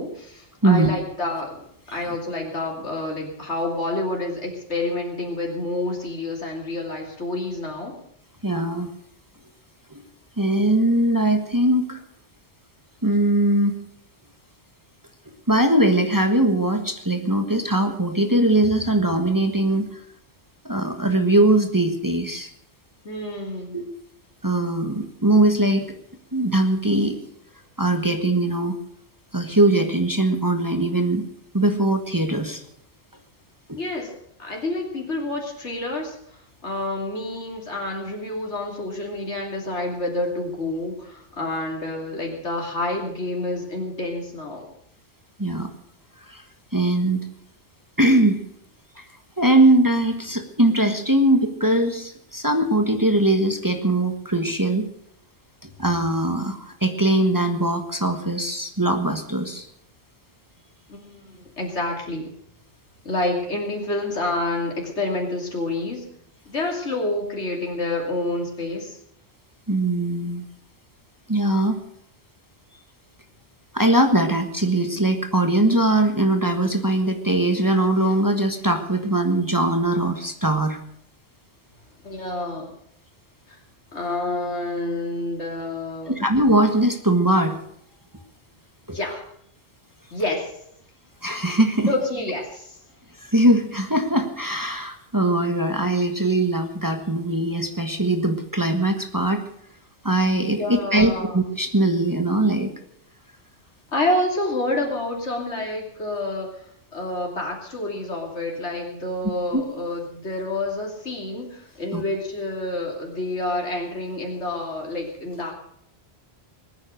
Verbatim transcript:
I Mhm. like the I also like the uh, like how Bollywood is experimenting with more serious and real life stories now. Yeah. And I think, mm, by the way, like, have you watched, like, noticed how O T T releases are dominating uh, reviews these days? Hmm. Um, movies like Dhanki are getting, you know, a huge attention online even before theaters. Yes, I think like people watch trailers, um, memes, and reviews on social media and decide whether to go. And uh, like the hype game is intense now. Yeah, and and uh, it's interesting because some O T T releases get more crucial uh, acclaim than box office blockbusters. Mm, exactly. Like indie films and experimental stories, they are slow creating their own space. Mm, yeah, I love that actually. It's like audience are you know diversifying the taste. We are no longer just stuck with one genre or star. Yeah, and uh, Have you watched this Tumbad? yeah, yes, totally yes. Oh my god, I literally loved that movie, especially the climax part. I it, it felt Yeah, emotional, you know, like I also heard about some like uh, uh, backstories of it. Like the uh, there was a scene in oh, which uh, they are entering in the like in that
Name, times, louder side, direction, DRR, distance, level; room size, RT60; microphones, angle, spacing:
voice 1, 0.0-1.6 1.9-7.9 23.0-23.8 33.7-44.7 60.9-62.3 63.0-66.0 66.4-69.0 82.0-82.7 83.5-83.6 83.9-86.2 88.9-89.3 90.1-90.5 91.9-92.8 100.6-101.4 103.9-106.6 106.9-115.5, left 2 dB, 85° left, 0 dB, 3.2 m, -28 dB
voice 2, 8.4-8.9 9.9-10.0 10.4-12.0 13.0-13.7 15.5-20.0 20.6-22.5 23.7-23.8 24.4-25.9 26.3-27.2 27.8-28.8 29.3-31.3 31.5-32.6 33.7-33.8 45.4-45.7 46.3-46.4 46.7-47.2 48.0-48.4 49.0-49.1 49.4-54.9 55.6-59.7 69.7-70.5 71.3-71.8 73.7-80.8 86.1-87.6 88.9-89.0 91.2-91.9 93.2-99.4 100.0-102.7 109.5-109.6 111.9-112.0, right 1 dB, 20° right, 5 dB, 1.5 m, -21 dB
21.0 x 9.5 x 6.4 m, 0.71 s
omnidirectional pair, 1.1 m